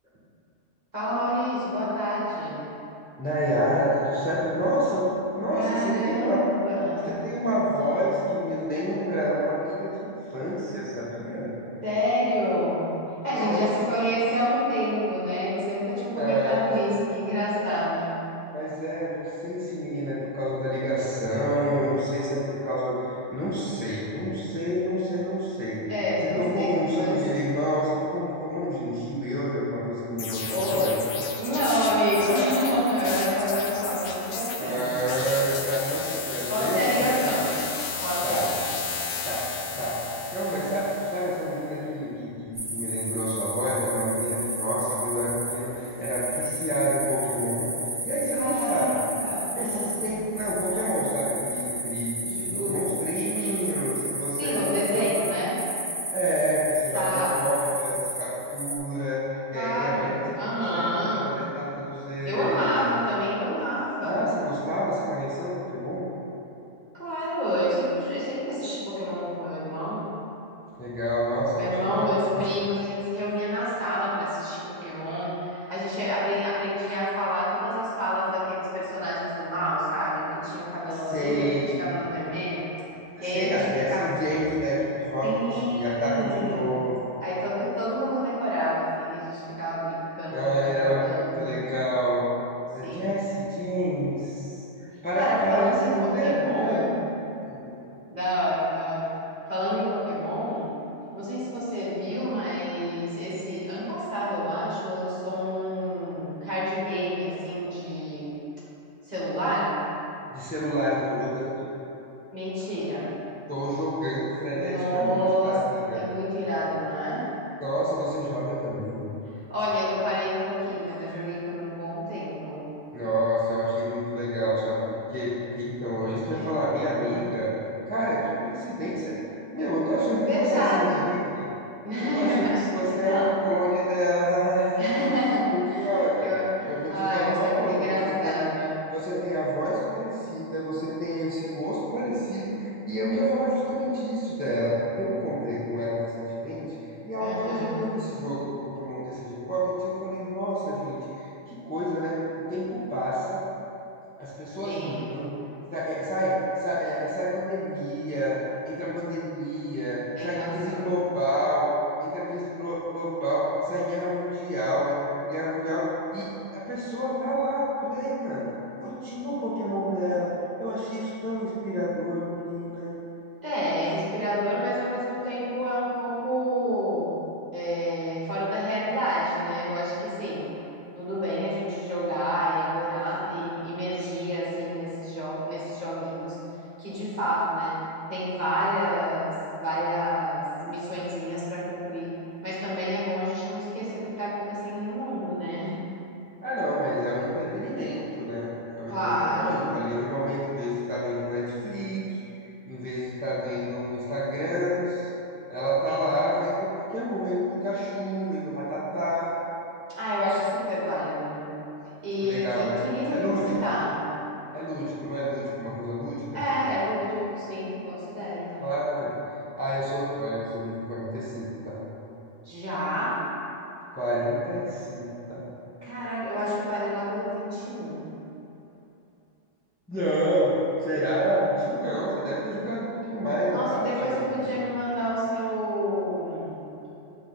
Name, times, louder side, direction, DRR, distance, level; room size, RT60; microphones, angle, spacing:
voice 1, 0.9-2.7 5.6-7.2 11.8-12.9 13.2-18.1 25.9-27.2 30.5-30.7 31.4-34.9 36.5-37.5 38.0-38.4 48.3-50.0 52.2-52.8 54.4-55.6 56.9-57.4 59.5-61.3 62.2-64.2 66.9-70.1 71.5-81.5 81.8-82.7 83.2-84.0 85.2-86.8 87.2-91.6 92.8-93.1 95.1-97.0 98.1-99.1 99.5-100.7 101.1-108.3 109.0-109.7 112.3-113.1 114.5-115.6 115.9-117.3 119.5-122.7 126.0-126.6 130.3-131.0 131.8-133.3 134.8-138.8 147.2-148.0 154.6-155.2 160.1-160.9 173.4-177.1 177.5-180.4 181.0-186.4 186.8-187.8 188.1-189.3 189.6-192.1 192.4-195.8 198.9-199.7 205.8-206.1 209.9-211.4 212.0-214.0 216.3-218.6 222.4-223.2 225.8-228.1 233.5-236.6, equal, 35° right, -9 dB, 1.5 m, -28 dB
voice 2, 3.2-5.1 5.3-6.4 7.1-11.5 13.3-13.6 16.1-16.7 18.5-25.8 26.2-31.0 34.6-37.2 38.2-38.4 39.2-39.5 39.8-40.0 40.3-47.7 48.0-49.0 49.5-54.6 54.9-55.0 56.1-60.2 60.7-60.8 61.2-62.8 64.0-66.1 70.8-72.4 81.1-81.8 83.2-87.0 90.3-92.2 92.7-97.0 97.4-97.7 110.3-111.6 113.5-116.0 117.6-119.0 122.9-124.8 125.1-127.5 127.9-129.2 129.5-131.5 132.0-135.1 135.5-136.3 136.7-138.4 138.9-146.7 147.0-153.4 154.2-155.3 155.7-156.3 156.6-161.7 162.0-165.9 166.1-168.5 168.8-172.9 196.4-198.5 198.7-202.0 202.7-205.1 205.5-209.3 212.2-213.5 214.5-216.4 218.6-219.1 219.6-221.8 223.9-225.4 229.9-230.5 230.8-233.8 234.1-234.3, equal, 10° left, -9 dB, 1.0 m, -28 dB
sound 1, 30.2-41.6, left 6 dB, 75° left, 0.9 m, -34 dB
sound 2, 42.6-58.8, right 1 dB, 10° right, 0.7 m, -32 dB
8.2 x 3.5 x 4.0 m, 2.9 s
omnidirectional pair, 1.3 m